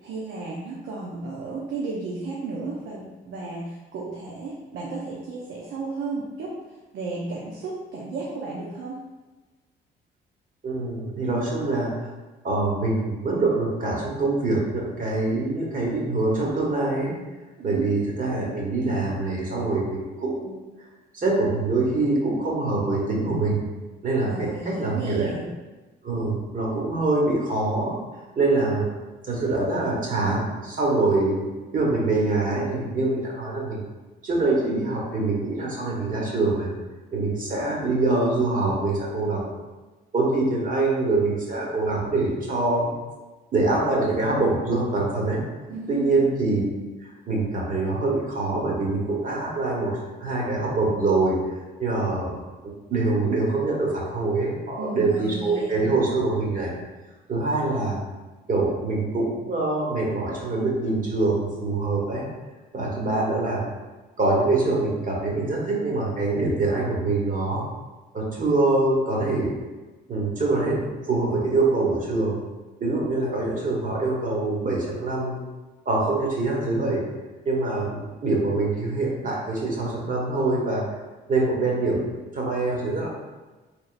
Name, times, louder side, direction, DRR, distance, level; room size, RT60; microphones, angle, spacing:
voice 1, 0.0-9.0 17.6-17.8 24.2-25.5 45.7-46.3 54.8-55.9, right 3 dB, 80° right, -4 dB, 0.7 m, -34 dB
voice 2, 10.6-11.9 12.4-17.1 17.6-20.5 21.1-23.7 24.0-25.3 26.0-27.9 28.3-28.9 29.2-31.4 31.7-33.8 34.2-36.7 37.1-39.6 40.1-42.9 43.5-45.4 45.9-46.6 47.0-49.9 50.2-51.4 51.8-52.3 52.6-56.7 57.3-58.0 58.5-62.2 62.7-63.6 64.2-67.6 68.1-69.5 70.1-70.8 71.1-72.4 72.8-75.4 75.8-77.0 77.4-80.8 81.3-82.0 82.3-83.1, right 2 dB, 40° right, -3 dB, 1.3 m, -24 dB
4.1 x 3.5 x 2.5 m, 1.2 s
cardioid pair, 90°, 20 cm